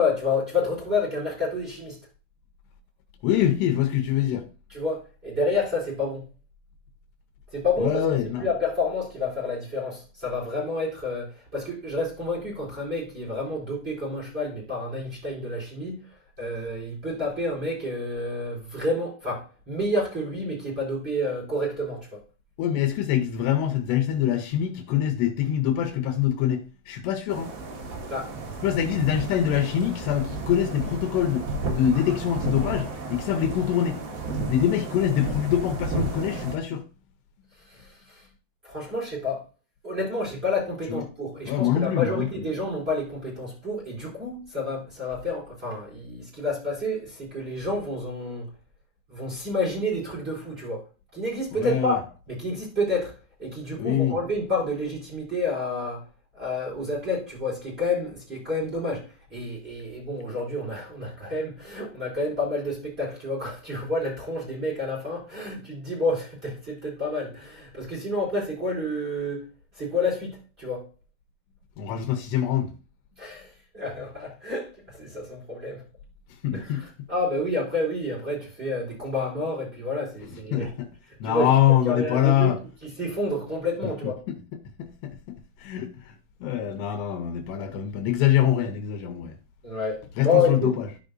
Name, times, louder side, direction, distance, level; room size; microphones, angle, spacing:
voice 1, 0.0-2.0 4.7-6.2 7.5-8.1 8.4-22.2 28.1-28.3 37.6-38.3 38.6-39.4 39.8-48.5 49.1-50.8 51.1-53.1 53.4-56.1 56.3-69.5 69.7-70.8 73.2-75.8 76.5-80.7 81.2-82.5 82.8-84.2 89.6-90.7, left 2 dB, 15° right, 4.1 m, -29 dB
voice 2, 3.2-4.5 7.8-8.5 22.6-27.6 28.6-34.0 34.5-36.9 40.9-41.0 41.5-42.5 51.5-52.0 53.8-54.2 71.8-72.7 76.4-76.8 80.5-80.9 81.2-82.6 84.3-85.1 85.6-89.3 90.2-90.9, left 10 dB, 80° left, 3.0 m, -24 dB
sound 1, 27.3-36.6, right 3 dB, 65° right, 3.4 m, -33 dB
13.5 x 5.0 x 2.5 m
omnidirectional pair, 4.8 m